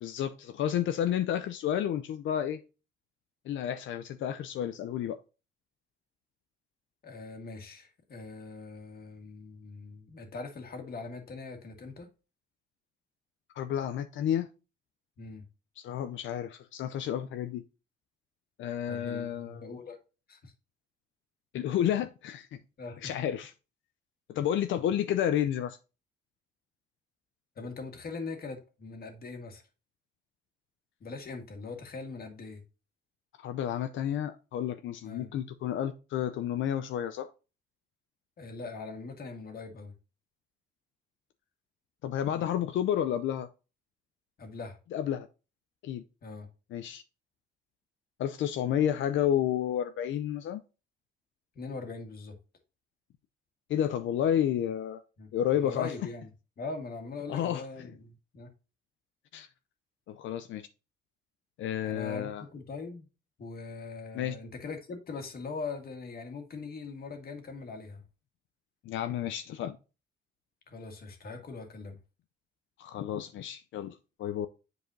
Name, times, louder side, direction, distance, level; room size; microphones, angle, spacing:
voice 1, 0.0-2.6 3.5-5.2 13.6-14.5 15.8-17.6 18.6-19.6 21.5-22.5 23.0-23.5 24.3-25.8 33.4-37.3 42.0-43.5 44.9-45.3 45.8-46.0 46.7-47.0 48.2-50.6 53.7-55.0 55.3-55.9 57.3-57.6 59.3-59.5 60.1-60.6 61.6-62.4 64.1-64.3 68.8-69.8 72.8-74.5, left 10 dB, 75° left, 0.5 m, -31 dB
voice 2, 7.0-12.1 15.2-15.4 18.9-20.0 20.3-20.5 22.8-23.1 27.6-29.6 31.0-32.6 35.0-35.3 38.4-39.9 44.4-44.8 46.2-46.5 51.6-52.3 55.2-56.3 56.6-58.5 61.8-63.1 63.4-68.0 70.7-72.0, left 4 dB, 50° left, 1.6 m, -41 dB
7.8 x 4.8 x 2.6 m
cardioid pair, 90°, 20 cm